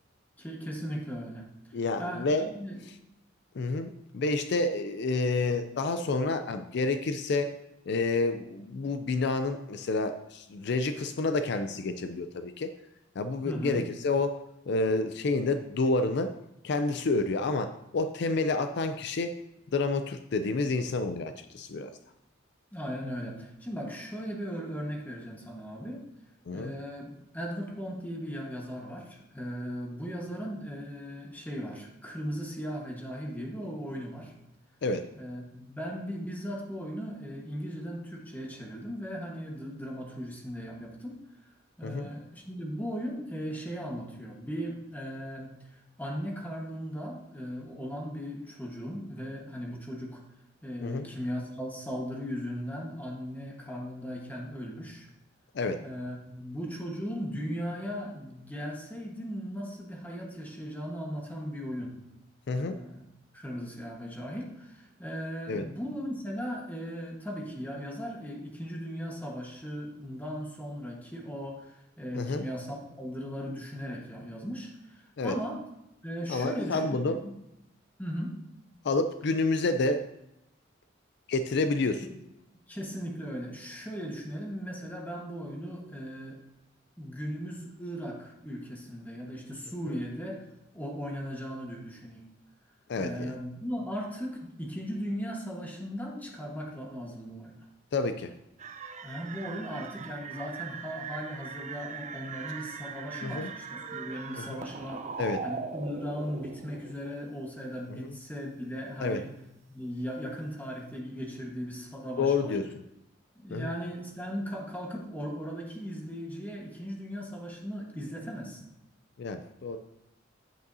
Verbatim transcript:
Ke- Kesinlikle öyle. Ya Ya ve şimdi hı hı. Ve işte e, daha sonra ha, gerekirse e, bu binanın mesela reji kısmına da kendisi geçebiliyor tabii ki. Ya bu hı hı, gerekirse o e, şeyin de duvarını kendisi örüyor ama o temeli atan kişi dramatürk dediğimiz insan oluyor açıkçası biraz da. aynen öyle. Şimdi bak şöyle bir ör- örnek vereceğim sana abi. Hı Ee, Edward Bond diye bir ya- yazar var. Ee, bu yazarın e, şey var. Kırmızı, Siyah ve Cahil diye bir o- oyunu var. Evet. Ee, Ben bi- bizzat bu oyunu e, İngilizceden Türkçe'ye çevirdim ve hani d- dramaturjisini de yap yaptım. Hı hı. Ee, Şimdi bu oyun e, şeyi anlatıyor. Bir e, anne karnında e, olan bir çocuğun ve hani bu çocuk Hı e, hı. kimyasal saldırı yüzünden anne karnındayken ölmüş. Evet. Ee, Bu çocuğun dünyaya gelseydi nasıl bir hayat yaşayacağını anlatan bir oyun. Hı Ee, hı. Kırmızı, Siyah ve Cahil. Ee, Evet. Bunu mesela e, tabii ki ya yazar e, İkinci Dünya Savaşı'ndan sonraki o Hı e, hı. kimyasal saldırıları düşünerek ya- yazmış. Evet. Ama e, Ama şöyle sen bunu düşünelim. Hı hı. alıp günümüze de getirebiliyorsun. Kesinlikle öyle. Şöyle düşünelim. Mesela ben bu oyunu e, günümüz Irak ülkesinde ya da işte Hı hı. Suriye'de o oynanacağını dü- düşüneyim. E, Evet yani. Bunu artık İkinci Dünya Savaşı'ndan çıkarmak la- lazım bu oyunu. Tabii ki. Yani bu oyun artık yani zaten ha, hali hazırda o- onların bir Hı savaşı var. hı. İşte Suriye'nin bir Hı hı. savaşı var. Evet. Hani Irak'ın bitmek üzere olsa ya Hı da hı. bitse bile hani Evet. ya- yakın tarihte geçirdiği bir savaş Doğru var. diyorsun. Hı hı. Yani sen ka- kalkıp or- oradaki izleyiciye İkinci Dünya Savaşı'nı izletemezsin. Yani doğru.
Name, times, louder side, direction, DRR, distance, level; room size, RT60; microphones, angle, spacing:
voice 1, 0.4-2.3 2.5-2.8 13.4-13.8 22.7-26.0 26.5-34.3 35.1-41.2 41.8-50.2 50.6-55.1 55.8-61.9 62.5-63.0 63.3-75.6 76.0-77.3 78.0-78.4 82.0-82.1 82.7-86.4 87.0-90.4 90.7-92.2 93.0-97.6 99.0-105.0 105.4-109.3 109.7-112.6 113.3-118.7, equal, 10° left, -1 dB, 1.3 m, -37 dB
voice 2, 1.7-2.5 3.5-7.5 7.9-12.7 13.2-14.4 14.7-16.3 16.6-19.3 19.7-21.9 26.5-26.7 34.8-35.1 41.8-42.1 50.8-51.1 55.5-55.8 62.5-62.8 65.5-65.6 72.1-72.5 75.2-75.4 76.3-77.2 78.8-80.1 81.3-82.1 89.9-90.0 92.9-93.3 97.9-98.3 103.2-103.5 104.4-104.6 105.2-105.4 107.9-108.1 109.0-109.2 112.2-112.7 113.5-113.7 119.2-119.8, left 3 dB, 60° left, 9 dB, 0.4 m, -29 dB
sound 1, 98.6-106.9, right 5 dB, 40° right, 0.5 m, -40 dB
9.2 x 8.0 x 2.7 m, 0.86 s
head